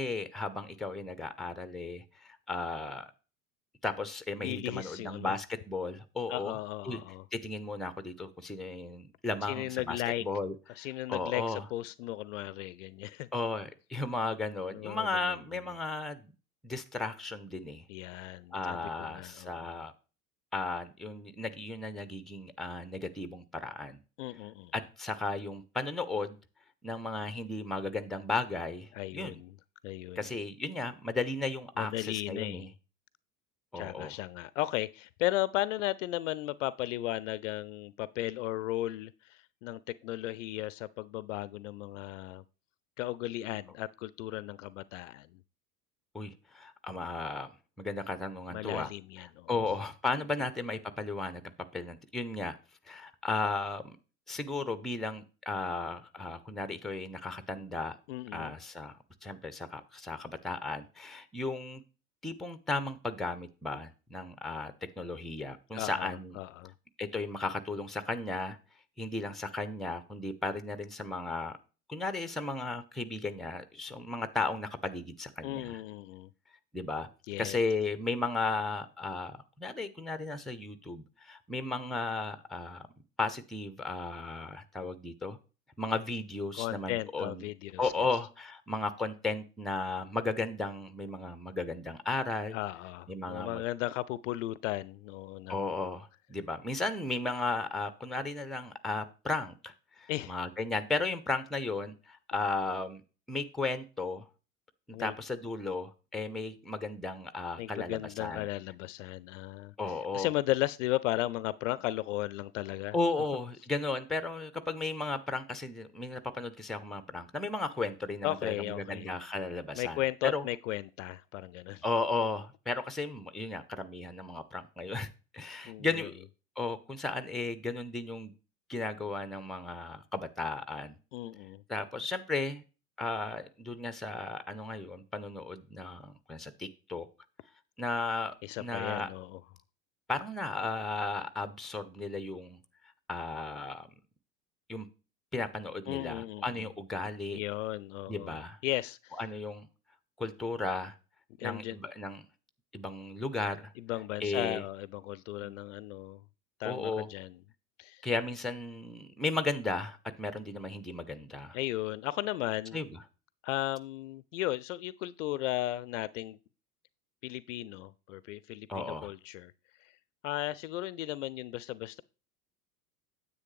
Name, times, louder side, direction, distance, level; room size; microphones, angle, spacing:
voice 1, 0.0-3.0 3.8-6.6 6.8-7.0 7.3-11.6 13.3-16.3 16.6-17.8 18.5-19.9 20.5-24.0 24.7-26.4 26.8-29.4 30.2-32.7 33.7-34.1 46.1-47.5 47.8-48.9 49.2-52.6 52.9-54.0 54.3-58.0 58.3-59.0 59.2-61.8 62.2-66.3 67.0-68.6 69.0-71.6 71.9-75.8 76.7-77.1 77.4-82.9 83.2-85.4 85.8-87.5 87.8-92.6 93.1-93.6 95.5-103.0 103.3-104.3 105.0-108.5 109.8-110.3 112.9-120.0 120.3-120.4 121.8-126.2 126.6-128.3 128.7-131.0 131.7-132.6 133.0-137.1 137.8-139.1 140.1-142.6 143.1-143.9 144.7-144.9 145.3-147.4 148.1-148.6 149.1-149.7 150.2-150.9 151.4-152.2 152.7-153.7 154.2-154.6 156.6-157.1 158.0-161.6 162.7-163.0 168.7-169.1, left 3 dB, ahead, 0.6 m, -35 dB
voice 2, 4.4-5.3 6.3-7.2 9.5-10.2 10.8-13.3 14.7-15.4 17.9-19.8 24.2-24.7 28.9-29.5 29.8-30.3 31.8-32.7 33.7-42.4 43.0-45.4 48.5-49.5 58.1-58.5 65.7-66.7 75.4-76.3 77.3-77.6 86.5-87.9 92.5-95.7 100.1-100.4 104.9-105.1 107.6-109.7 110.1-113.0 118.2-119.1 119.7-121.8 125.7-126.1 131.1-131.6 138.4-139.4 145.9-146.7 147.3-149.2 151.4-151.8 153.8-156.2 156.6-157.4 157.8-158.0 161.5-162.8 163.4-166.4 167.2-168.7 169.0-169.5 169.8-169.9 170.2-172.0, left 16 dB, 50° left, 0.5 m, -35 dB
9.7 x 8.1 x 3.2 m
figure-of-eight pair, 80°, 48 cm